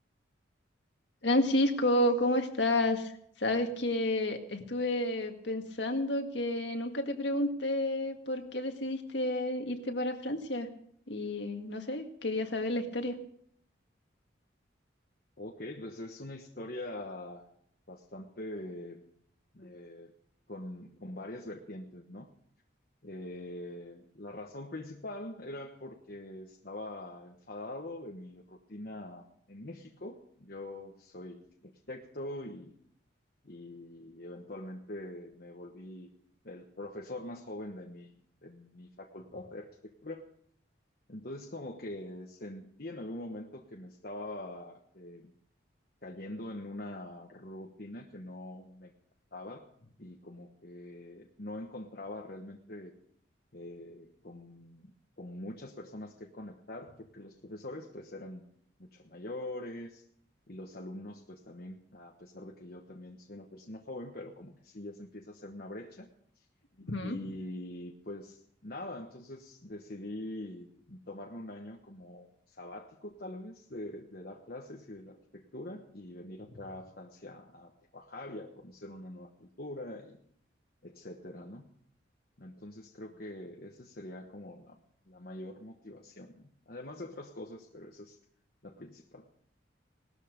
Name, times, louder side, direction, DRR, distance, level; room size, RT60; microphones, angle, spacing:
voice 1, 1.2-3.1 3.4-10.7 11.1-13.2 66.9-67.2, left 1 dB, 65° left, 5 dB, 1.9 m, -30 dB
voice 2, 15.4-17.4 17.9-19.0 19.5-20.1 20.5-22.3 23.0-32.7 33.4-36.1 36.4-38.1 38.4-40.3 41.1-45.3 46.0-48.9 49.3-49.7 50.0-52.9 53.5-58.4 58.8-60.0 60.5-66.1 66.4-66.5 67.0-80.2 80.8-81.7 82.4-84.8 85.1-88.2 88.6-89.3, left 1 dB, 50° left, 1 dB, 1.2 m, -44 dB
18.5 x 13.0 x 5.2 m, 0.65 s
head